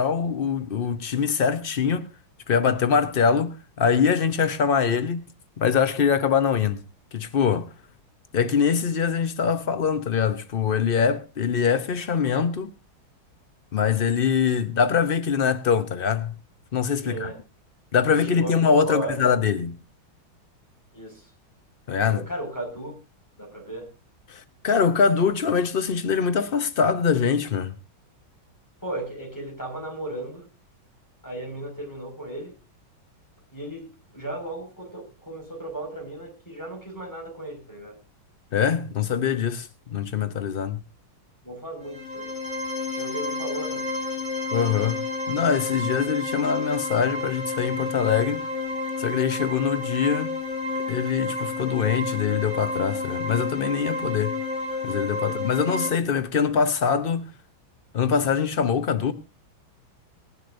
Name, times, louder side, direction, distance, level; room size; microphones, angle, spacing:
voice 1, 0.0-2.1 2.5-5.3 5.6-6.8 7.1-7.7 8.3-12.7 13.7-16.3 16.7-17.3 17.9-19.8 21.9-22.2 24.3-27.7 38.5-40.8 44.5-48.5 49.0-50.3 50.9-54.4 54.8-57.3 57.9-59.1, left 6 dB, 90° left, 0.5 m, -23 dB
voice 2, 17.0-17.4 18.1-19.3 20.9-21.3 22.0-23.0 23.4-23.9 28.8-30.5 31.2-32.6 33.5-38.0 41.4-42.3 42.9-43.9 55.2-55.4, right 1 dB, 10° left, 5.3 m, -35 dB
sound 1, 41.8-55.9, left 3 dB, 35° left, 8.3 m, -30 dB
20.0 x 11.0 x 2.6 m
omnidirectional pair, 2.2 m